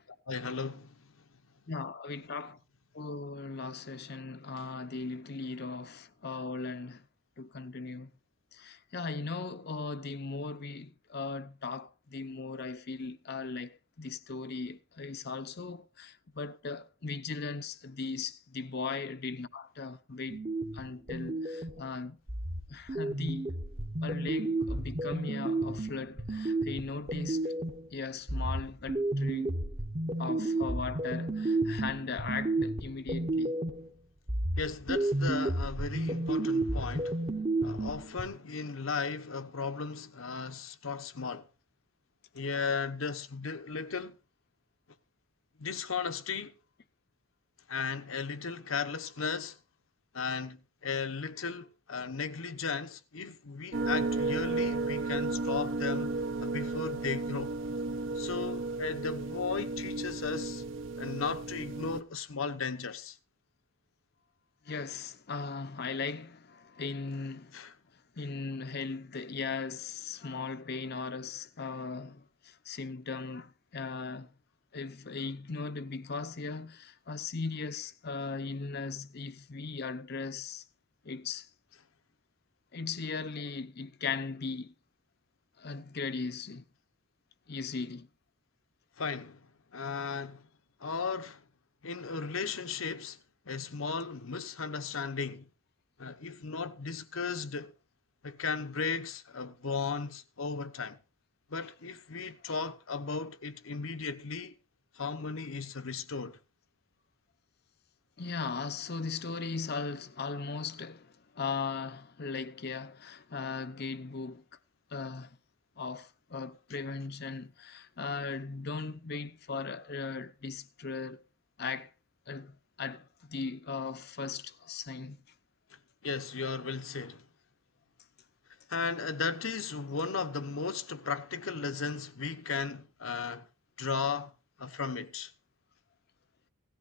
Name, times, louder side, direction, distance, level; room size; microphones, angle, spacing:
voice 1, 0.3-1.0 34.6-37.2 37.6-41.5 42.3-44.2 45.6-46.5 47.7-49.6 50.1-57.5 58.1-60.6 61.0-63.2 67.5-67.7 89.0-89.5 89.7-90.5 90.8-91.4 91.8-93.2 93.5-95.5 96.0-97.7 98.2-101.0 101.5-104.5 104.9-106.4 126.0-127.3 128.7-133.5 133.8-134.3 134.6-135.3, left 5 dB, 70° left, 1.0 m, -36 dB
voice 2, 1.7-2.6 2.9-7.0 7.4-8.1 8.5-20.4 20.7-22.2 22.7-23.5 24.0-27.5 27.9-29.5 30.2-33.6 64.7-67.6 68.2-74.3 74.7-80.6 81.0-81.5 82.7-84.7 85.6-86.7 87.5-88.1 101.6-101.7 102.2-102.5 108.2-114.4 114.9-115.4 115.8-121.2 121.6-121.9 122.3-125.2, left 4 dB, 50° left, 0.7 m, -38 dB
sound 1, 20.3-21.9 22.3-27.9 28.3-33.9 34.3-38.3, right 2 dB, 30° right, 0.9 m, -32 dB
sound 2, 53.7-62.0, right 3 dB, 60° right, 0.9 m, -33 dB
17.0 x 14.0 x 2.5 m
head